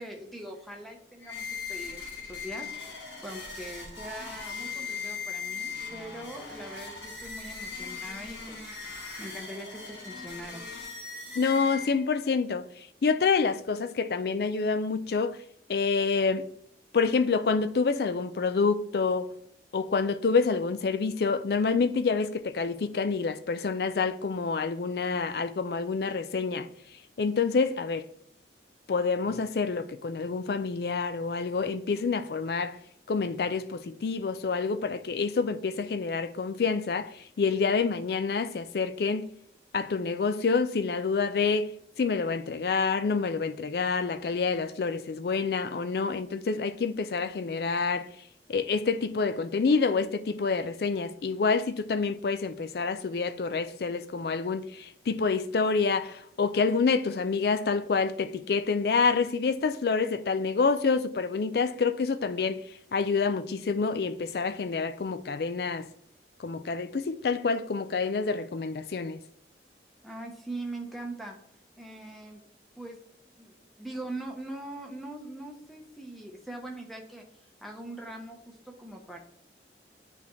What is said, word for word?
Eh, digo, ojalá y tengamos experiencia social, aunque sea muy complicado para mí, pero la verdad es que estoy muy emocionada y pues me encantaría que esto funcionara. No, cien por ciento. Y otra de las cosas que también ayuda mucho, eh, por ejemplo, cuando tú ves algún producto o cuando tú ves algún servicio, normalmente ya ves que te califican y las personas dan como alguna, al- como alguna reseña. Entonces, a ver, podemos hacerlo que con algún familiar o algo empiecen a formar comentarios positivos o algo para que eso me empiece a generar confianza y el día de mañana se acerquen a tu negocio sin la duda de si me lo va a entregar, no me lo va a entregar, la calidad de las flores es buena o no. Entonces hay que empezar a generar eh, este tipo de contenido o este tipo de reseñas. Igual si tú también puedes empezar a subir a tus redes sociales como algún tipo de historia o que alguna de tus amigas tal cual te etiqueten de, ah, recibí estas flores de tal negocio, súper bonitas. Creo que eso también ayuda muchísimo y empezar a generar como cadenas, como cadenas, pues sí, tal cual, como cadenas de recomendaciones. Ay, sí, me encanta. Eh, pues digo, no, no, no, no sé si sea buena idea que haga un ramo justo como para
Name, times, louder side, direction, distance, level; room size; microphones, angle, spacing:
voice 1, 0.0-8.6 9.2-10.6 70.0-71.4 71.8-72.4 72.8-73.0 73.4-77.2 77.6-79.2, right 1 dB, ahead, 0.9 m, -42 dB
sound 1, 1.2-12.2, left 5 dB, 85° left, 2.0 m, -39 dB
voice 2, 11.4-12.6 13.0-15.4 15.7-16.4 16.9-19.3 19.7-26.7 27.2-28.1 28.9-32.8 33.1-39.3 39.7-41.7 42.0-48.1 48.5-62.6 62.9-65.9 66.4-69.2, left 4 dB, 60° left, 0.4 m, -27 dB
9.7 x 3.5 x 3.1 m
head